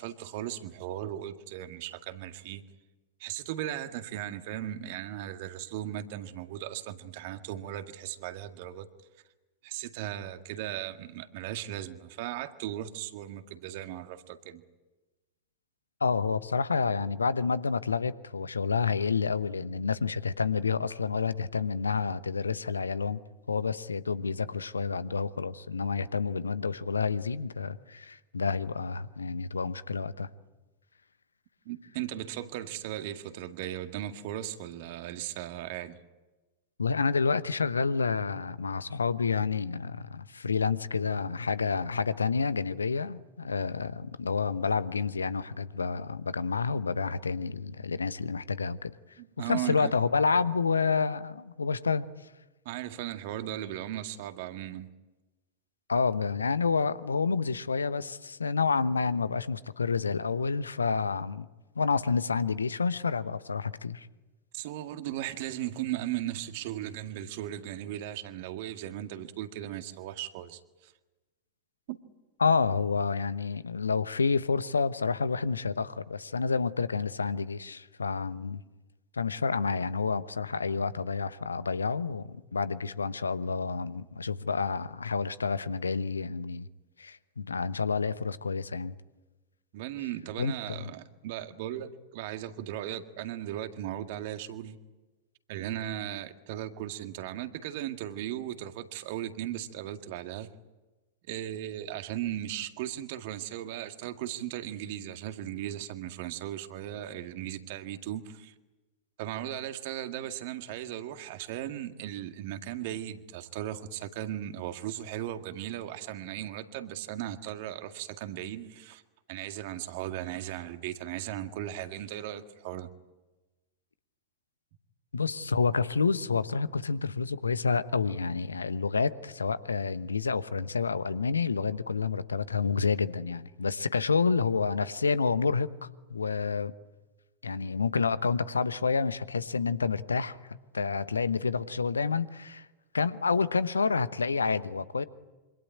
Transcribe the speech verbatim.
قفلت خالص من الحوار وقلت مش هكمل فيه. حسيته بلا هدف يعني فاهم، يعني انا هدرس لهم مادة مش موجودة اصلا في امتحاناتهم ولا بيتحسب عليها الدرجات. حسيتها كده م- ملهاش لازمة، فقعدت ورحت السوبر ماركت ده زي ما عرفتك كده. اه، هو بصراحة يعني بعد المادة ما اتلغت هو شغلها هيقل قوي، لأن الناس مش هتهتم بيها أصلا ولا هتهتم إنها تدرسها لعيالهم. هو بس يا دوب بيذاكروا شوية ويعدوها وخلاص، إنما يهتموا بالمادة وشغلها يزيد. آه، ده هيبقى يعني هتبقى مشكلة وقتها. انت بتفكر تشتغل ايه الفترة الجاية؟ قدامك فرص ولا لسه قاعد؟ والله أنا دلوقتي شغال آه، مع صحابي يعني فريلانس كده، حاجة حاجة تانية جانبية. آه، اللي هو بلعب جيمز يعني، وحاجات ب- بجمعها وببيعها تاني لل- للناس اللي محتاجها وكده. وفي اه نفس الوقت انا أهو بلعب و... وبشتغل. عارف، انا الحوار ده اللي بالعملة الصعبة عموما. اه، ب- يعني هو هو مجزي شوية بس نوعا ما، يعني ما بقاش مستقر زي الأول. ف وأنا أصلا لسه عندي جيش، فمش فارقة بقى بصراحة كتير. بس هو برضه الواحد لازم يكون مأمن نفسه بشغل جنب الشغل الجانبي ده، عشان لو وقف زي ما انت بتقول كده ما يتسوحش خالص. اه، هو يعني لو في فرصة بصراحة الواحد مش هيتأخر، بس أنا زي ما قلت لك أنا لسه عندي جيش. ف فمش فارقة معايا يعني. هو بصراحة أي وقت أضيع فأضيعه، وبعد الجيش بقى إن شاء الله أشوف بقى، أحاول أشتغل في مجالي يعني. إن شاء الله ألاقي فرص كويسة يعني. من طب وأنت؟ انا ب- بقول لك بقى، عايز اخد رأيك. انا دلوقتي معروض عليا شغل اللي انا اشتغل كول سنتر. عملت كذا انترفيو واترفضت في اول اتنين بس اتقبلت بعدها. إيه، عشان مش كول سنتر فرنساوي بقى، اشتغل كول سنتر انجليزي عشان في الانجليزي احسن من الفرنساوي شويه، الانجليزي بتاعي بي اتنين. فمعروض عليا اشتغل ده، بس انا مش عايز اروح عشان ال- المكان بعيد، هضطر اخد سكن. هو فلوسه حلوه وجميله واحسن من اي مرتب، بس انا هضطر اروح في سكن بعيد. انا عايز عن صحابي، انا عايز عن البيت، انا عايز عن كل حاجه. انت ايه رايك في الحوار ده؟ بص، هو كفلوس هو بصراحة الكول سنتر فلوسه كويسة قوي يعني. اللغات سواء آه، إنجليزي أو فرنساوي أو ألماني، اللغات دي كلها مرتباتها مجزية جدا يعني. بس كشغل هو نفسيا هو مرهق. يعني ممكن لو اكونتك صعب شويه مش هتحس ان انت مرتاح. هت... هتلاقي ان في ضغط شغل دايما. كام اول كام شهر هتلاقيه عادي، هو كويس.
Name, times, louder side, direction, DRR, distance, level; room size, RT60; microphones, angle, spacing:
voice 1, 0.0-2.6 3.2-8.9 9.6-14.6 31.7-36.0 49.2-49.9 52.7-54.9 64.5-70.9 71.9-72.0 89.7-94.8 95.5-100.5 101.3-108.5 109.2-119.0 119.3-122.9, right 12 dB, 50° right, 8 dB, 1.9 m, -37 dB
voice 2, 16.0-23.2 23.5-30.3 36.8-48.9 49.5-52.1 55.9-61.5 61.7-64.1 72.4-78.6 79.1-86.7 87.0-88.9 90.4-90.5 90.8-90.9 125.1-136.7 137.4-142.7 142.9-145.0, left 5 dB, 75° left, 15 dB, 1.0 m, -29 dB
27.0 x 25.0 x 8.7 m, 1.2 s
figure-of-eight pair, 90°, 0 cm